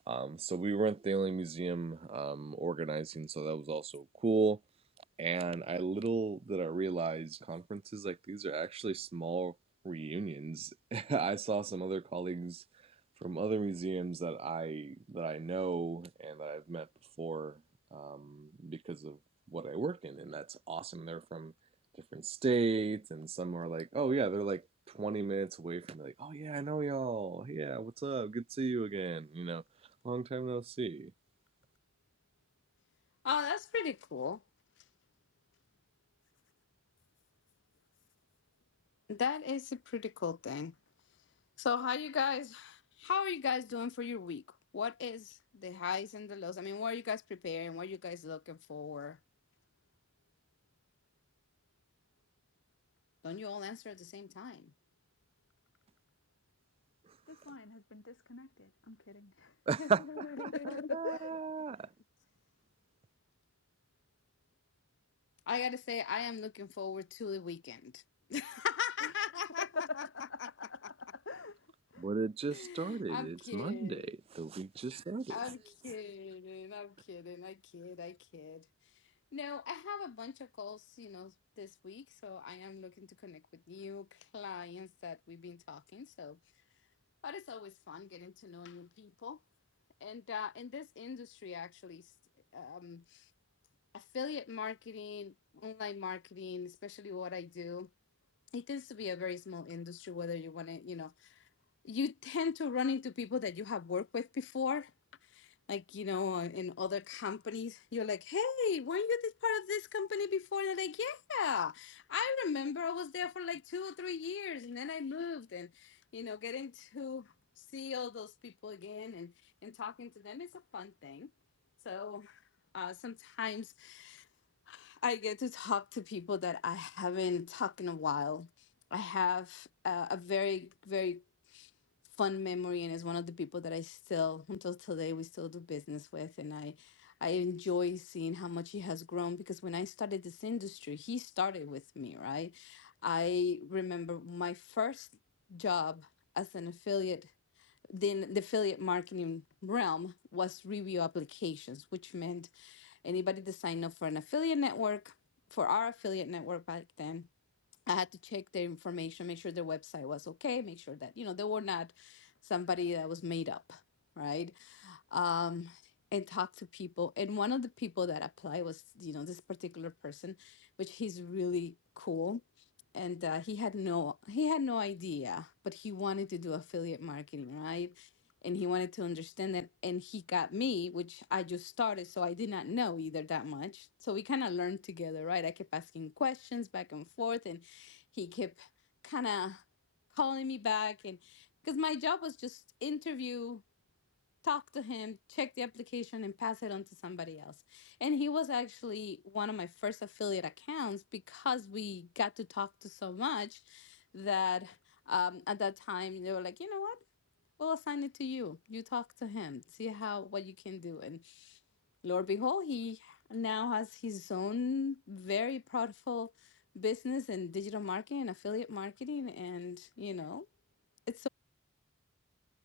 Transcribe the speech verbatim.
Um, so we weren't the only museum um, organizing, so that was also cool. And I little did I realize conferences like these are actually small reunions. I saw some other colleagues from other museums that I that I know and that I've met before um, because of what I work in, and that's awesome. They're from different states, and some are like, oh yeah, they're like twenty minutes away from me. Like, oh yeah, I know y'all. Yeah, what's up? Good to see you again. You know, long time no see. Oh, that's pretty cool. That is a pretty cool thing. So how you guys, how are you guys doing for your week? What is the highs and the lows? I mean, what are you guys preparing? What are you guys looking for? Don't you all answer at the same time? This line has been disconnected. I'm kidding. I gotta say, I am looking forward to the weekend. But it just started. I'm it's kidding. Monday. The week just started. I'm kidding. I'm kidding. I kid. I kid. No, I have a bunch of calls, you know, this week. So I am looking to connect with new clients that we've been talking. So, but it's always fun getting to know new people. And uh, in this industry, actually, um, affiliate marketing, online marketing, especially what I do, it tends to be a very small industry, whether you want to, you know, you tend to run into people that you have worked with before, like, you know, in other companies. You're like, hey, weren't you this part of this company before? They're like, yeah, I remember I was there for like two or three years and then I moved. And, you know, getting to see all those people again and, and talking to them is a fun thing. So uh, sometimes I get to talk to people that I haven't talked in a while. I have uh, a very, very fun memory, and is one of the people that I still, until today, we still do business with. And I, I enjoy seeing how much he has grown, because when I started this industry, he started with me, right? I remember my first job as an affiliate, then the affiliate marketing realm, was review applications, which meant anybody that signed up for an affiliate network, for our affiliate network back then, I had to check their information, make sure their website was okay, make sure that, you know, they were not somebody that was made up, right? Um, and talk to people. And one of the people that applied was, you know, this particular person, which he's really cool. And uh, he had no he had no idea, but he wanted to do affiliate marketing, right? And he wanted to understand that. And he got me, which I just started, so I did not know either that much. So we kind of learned together, right? I kept asking questions back and forth, and he kept kind of calling me back. And because my job was just interview, talk to him, check the application, and pass it on to somebody else. And he was actually one of my first affiliate accounts, because we got to talk to so much that um, at that time they were like, you know what? We'll assign it to you. You talk to him, see how what you can do. And Lord behold, he now has his own very profitable business in digital marketing and affiliate marketing. And, you know, it's so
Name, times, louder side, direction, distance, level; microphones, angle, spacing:
voice 1, 0.1-4.6 5.2-9.5 9.8-12.9 13.2-16.9 17.2-17.6 17.9-19.2 19.5-21.5 22.1-24.6 24.9-29.6 30.0-31.1 59.7-60.5 60.9-61.9 72.0-75.5, right 4 dB, 30° right, 0.3 m, -35 dB
voice 2, 33.2-34.4 39.1-40.7 41.6-44.4 44.7-49.2 53.2-54.7 59.8-59.9 60.4-60.8 65.5-68.0 68.3-69.7 72.5-74.1 75.3-75.6 75.8-78.6 79.3-81.3 81.6-83.4 83.7-84.1 84.3-86.4 87.2-89.4 90.0-92.0 92.5-93.0 93.9-95.3 95.6-97.9 98.5-101.1 101.8-104.9 105.4-117.3 117.7-119.3 119.6-121.3 121.9-122.4 122.7-124.2 124.7-128.5 128.9-131.2 131.5-131.7 132.2-145.1 145.5-146.1 146.3-147.3 147.9-155.1 155.5-157.3 157.9-163.8 164.2-165.8 166.1-172.4 172.9-178.1 178.4-188.7 189.0-189.6 190.2-193.6 194.4-204.8 205.1-207.0 207.6-211.5 212.0-216.3 216.7-220.5 221.1-221.3, left 6 dB, 65° left, 0.4 m, -37 dB
voice 3, 57.3-59.6 60.5-61.3 61.7-61.8 69.0-69.1 69.6-72.1, left 3 dB, 85° left, 1.9 m, -43 dB
head